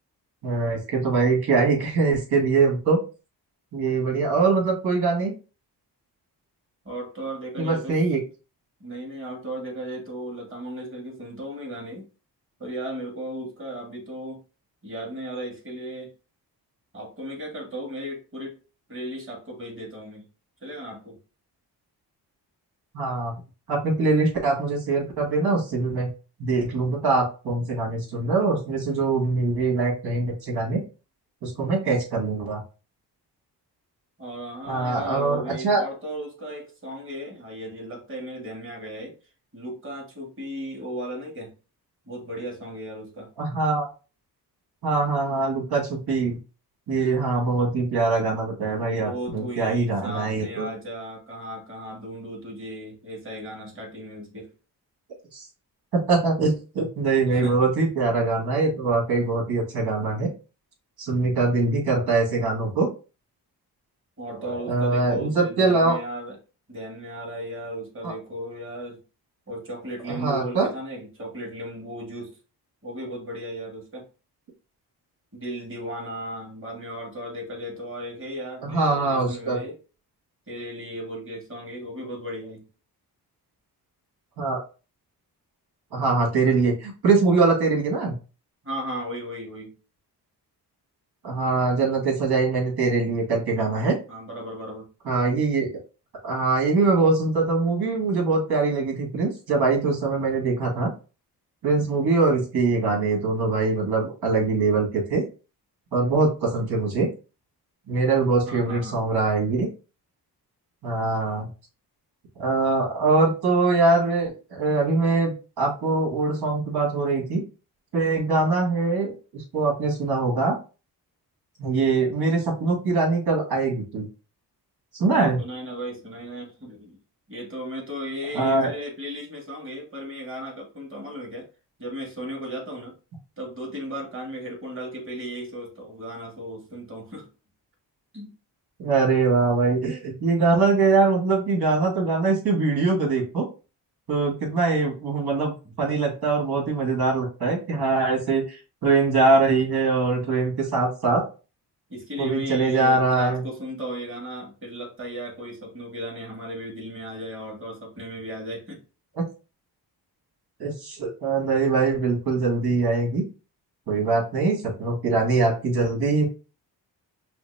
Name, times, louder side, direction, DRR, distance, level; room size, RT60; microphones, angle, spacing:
voice 1, 0.4-3.0 3.7-5.3 7.6-8.2 22.9-23.3 23.7-26.1 26.4-30.8 31.4-32.6 34.7-35.8 43.4-43.9 44.8-46.4 46.9-50.7 55.3-55.4 55.9-60.3 61.0-62.9 64.5-66.0 68.0-68.1 70.1-70.7 78.6-79.6 84.4-84.6 85.9-88.1 91.2-94.0 95.1-95.8 96.2-100.9 101.6-105.2 105.9-107.1 107.9-109.7 110.8-111.5 112.4-117.4 117.9-120.6 121.6-124.1 124.9-125.4 128.3-128.7 138.8-143.5 144.1-151.2 152.2-153.4 159.2-159.3 160.6-163.2 163.9-166.2, right 3 dB, 65° right, -1 dB, 2.1 m, -23 dB
voice 2, 6.8-8.1 8.8-12.1 12.6-14.4 14.8-16.1 16.9-18.6 18.9-20.2 20.6-21.2 34.2-39.2 39.5-41.5 42.1-43.3 48.9-54.5 57.2-57.6 64.2-66.4 66.7-69.0 69.5-72.4 72.8-74.1 75.3-79.8 80.5-82.6 88.6-89.7 94.1-94.9 108.5-109.0 125.1-127.0 127.3-131.5 131.8-132.9 133.4-137.3 138.1-138.3 145.6-145.7 151.9-158.8, equal, 30° right, -1 dB, 2.0 m, -35 dB
5.7 x 2.1 x 2.8 m, 0.33 s
cardioid pair, 100°, 40 cm